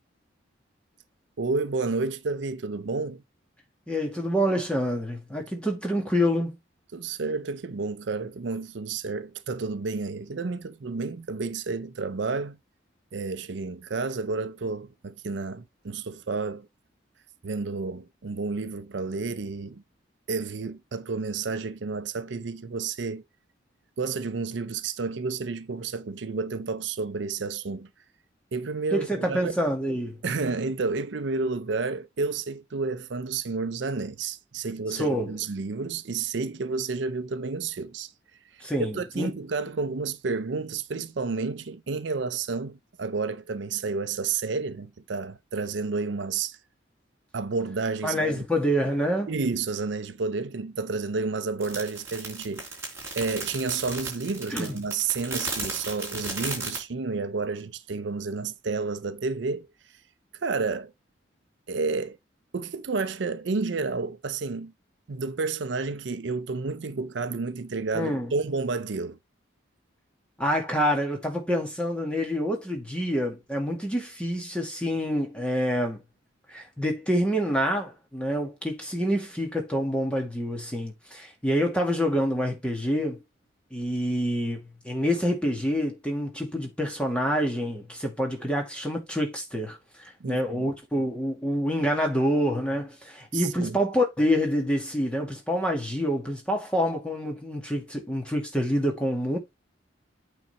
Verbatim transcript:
Oi, boa noite, Davi, tudo bom? E aí, tudo bom, Alexandre? Aqui tudo tranquilo. Tudo certo, que bom, cara, que bom que tá tudo certo, que tá tudo bem aí. Aqui também tá tudo bem, acabei de sair do trabalho, é, cheguei em casa, agora tô aqui na, no sofá vendo um bom livro para ler e é, vi a tua mensagem aqui no WhatsApp e vi que você gosta de alguns livros que estão aqui, gostaria de conversar contigo e bater um papo sobre esse assunto. Em O que primeiro que você está lugar, pensando aí? então, em primeiro lugar, eu sei que tu é fã do Senhor dos Anéis. Sei que você já viu Sou, os livros e sei que você já viu também os filmes. Eu estou sim. aqui Em- encucado com algumas perguntas, principalmente em relação, agora que também saiu essa série, né, que está trazendo aí umas abordagens Anéis mais... do Poder, né? Isso, Os Anéis de Poder, que está trazendo aí umas abordagens que a gente é, tinha só nos livros, né, umas cenas que só os livros tinham e agora a gente tem, vamos dizer, nas telas da T V. Cara, é, o que que tu acha, em geral, assim, do personagem que eu tô muito encucado e muito intrigado, Hum. Tom Bombadil? Ai, cara, eu tava pensando nele outro dia. É muito difícil, assim, é, determinar, né, o que que significa Tom Bombadil, assim. E aí eu tava jogando um R P G e, e nesse R P G tem um tipo de personagem que você pode criar que se chama Trickster, né, ou Uhum. tipo o, o enganador, né? E o Sim. principal poder de- desse, né, o principal magia, ou a principal forma como um, trick- um Trickster lida com o mundo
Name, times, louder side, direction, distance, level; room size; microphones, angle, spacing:
voice 1, 1.4-3.2 6.9-12.6 13.1-16.7 17.4-19.8 20.3-23.2 24.0-27.9 28.5-29.5 30.2-38.1 38.9-46.6 47.3-48.2 49.3-52.6 53.1-59.7 60.4-60.9 61.7-62.2 62.5-64.7 65.1-69.2 90.2-90.7 93.3-93.8, right 4 dB, 70° right, 0.5 m, -30 dB
voice 2, 3.9-6.6 28.9-30.2 34.9-35.4 38.6-39.3 48.0-49.3 54.5-54.8 67.9-68.3 70.4-76.0 76.5-83.2 83.7-99.4, equal, 5° left, 2.0 m, -27 dB
sound 1, 51.6-56.8, right 3 dB, 15° right, 3.9 m, -34 dB
8.7 x 4.0 x 4.2 m
head